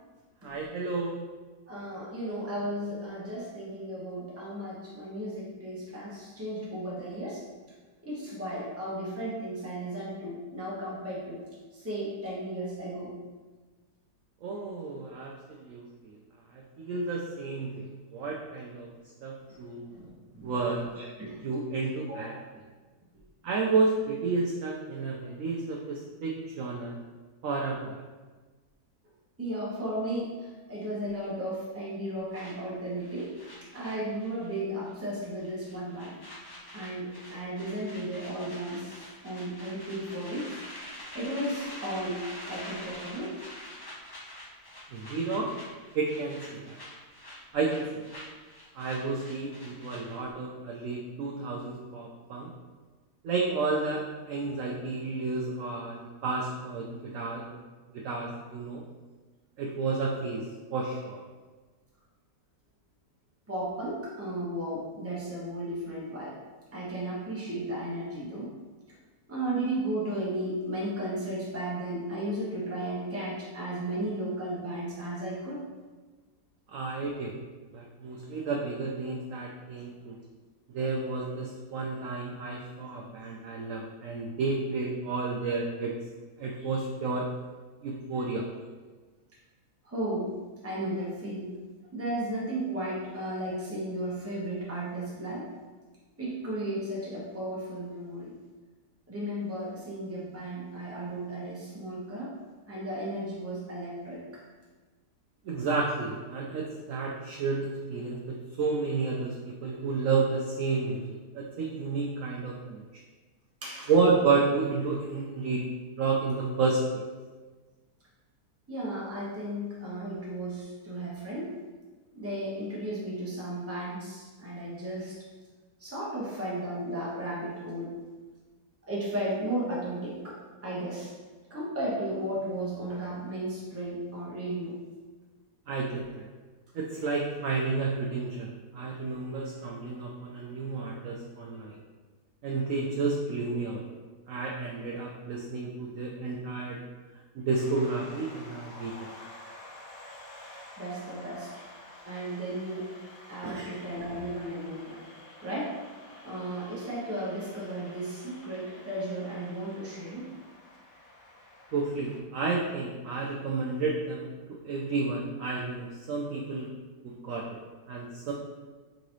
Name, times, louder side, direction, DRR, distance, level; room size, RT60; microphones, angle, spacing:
voice 1, 0.4-1.3 14.4-16.2 16.5-18.9 19.2-19.9 20.4-20.9 21.4-22.3 23.4-27.0 27.4-28.0 44.9-45.5 45.9-46.8 47.5-48.0 48.7-52.5 53.2-57.6 57.9-58.8 59.6-60.4 60.7-61.2 76.7-77.4 77.7-80.2 80.7-86.0 86.4-87.2 87.8-88.5 105.4-111.1 111.3-113.0 113.9-115.7 116.0-117.0 135.7-136.3 136.7-141.8 142.4-144.0 144.3-146.8 147.3-149.1 153.4-153.7 161.7-166.7 167.0-167.6 167.9-168.3, right 4 dB, 70° right, -2 dB, 0.8 m, -31 dB
voice 2, 1.7-7.4 8.0-11.4 11.7-13.1 19.5-19.6 19.9-20.6 21.0-21.4 22.1-22.3 29.4-33.3 33.7-36.1 36.7-40.6 41.1-42.2 42.5-43.5 63.5-66.4 66.7-68.5 69.3-75.7 89.8-90.3 90.6-91.6 91.9-95.5 96.2-98.3 99.1-102.3 102.7-104.4 113.6-113.9 118.7-121.5 122.1-125.2 125.8-128.0 128.9-131.1 131.5-134.8 150.8-151.6 152.0-152.9 153.3-155.0 155.4-155.7 156.2-160.3, right 1 dB, 10° right, -7 dB, 0.8 m, -34 dB
sound 1, 32.3-34.6 34.8-35.1 35.4-50.3, left 1 dB, 25° left, 0.6 m, -46 dB
sound 2, 147.5-162.2, left 1 dB, 90° left, 1.4 m, -50 dB
3.9 x 3.8 x 3.0 m, 1.3 s
omnidirectional pair, 1.8 m